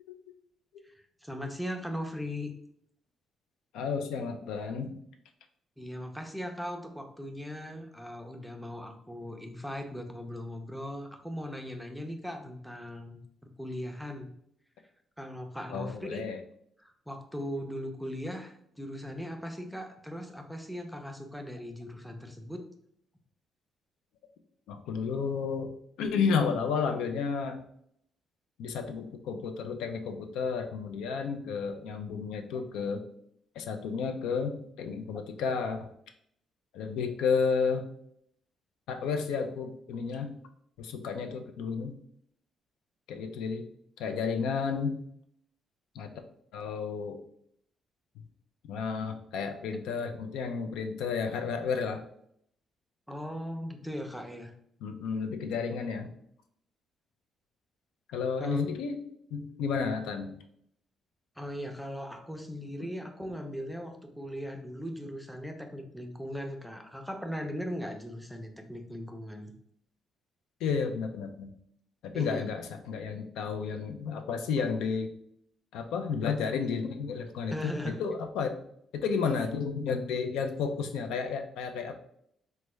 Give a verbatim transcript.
Selamat siang, Kak Nofri. Halo, siang Nathan. Iya, makasih ya Kak untuk waktunya. Eh, udah mau aku invite buat ngobrol-ngobrol. Aku mau nanya-nanya nih Kak tentang perkuliahan. Kalau Kak Oh, Nofri, boleh. waktu dulu kuliah, jurusannya apa sih Kak? Terus apa sih yang Kakak suka dari jurusan tersebut? Aku dulu awal-awal ambilnya di satu buku komputer, itu teknik komputer. Kemudian ke nyambungnya itu ke S satu-nya ke teknik informatika. Lebih ke hardware sih aku ininya. Sukanya itu dulu kayak gitu. Jadi kayak jaringan atau nah, kayak printer. Kemudian yang printer ya hardware lah. Oh, gitu ya Kak ya. Mm-mm, lebih ke jaringan ya. Kalau ini Kalau sedikit gimana Nathan? Oh iya, kalau aku sendiri, aku ngambilnya waktu kuliah dulu jurusannya teknik lingkungan, Kak. Kakak pernah denger nggak jurusannya teknik lingkungan? Iya, iya, benar benar benar. Tapi nggak Iya. nggak sa- nggak yang tahu yang apa sih yang di apa dibelajarin di lingkungan itu itu apa itu gimana tuh yang di yang fokusnya kayak ya- kayak kayak apa?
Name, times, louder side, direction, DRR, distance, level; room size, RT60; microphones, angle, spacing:
voice 1, 1.2-2.5 5.8-13.2 13.6-14.4 15.2-16.2 16.8-22.6 53.1-54.5 58.4-58.7 61.4-69.5 72.1-72.5 77.5-78.0, equal, ahead, 4 dB, 0.5 m, -39 dB
voice 2, 3.7-5.0 15.7-16.4 24.7-25.7 26.0-27.6 28.6-33.0 33.6-35.9 36.7-37.9 38.9-40.4 40.8-42.0 43.1-43.7 44.0-45.0 45.9-46.1 46.5-47.2 48.7-52.0 54.8-56.1 58.1-59.0 59.3-60.4 70.6-71.5 72.0-75.1 75.7-77.7 78.0-78.6 78.9-82.0, left 5 dB, 90° left, 6 dB, 0.3 m, -32 dB
3.3 x 2.1 x 3.1 m, 0.70 s
cardioid pair, 90°, 0 cm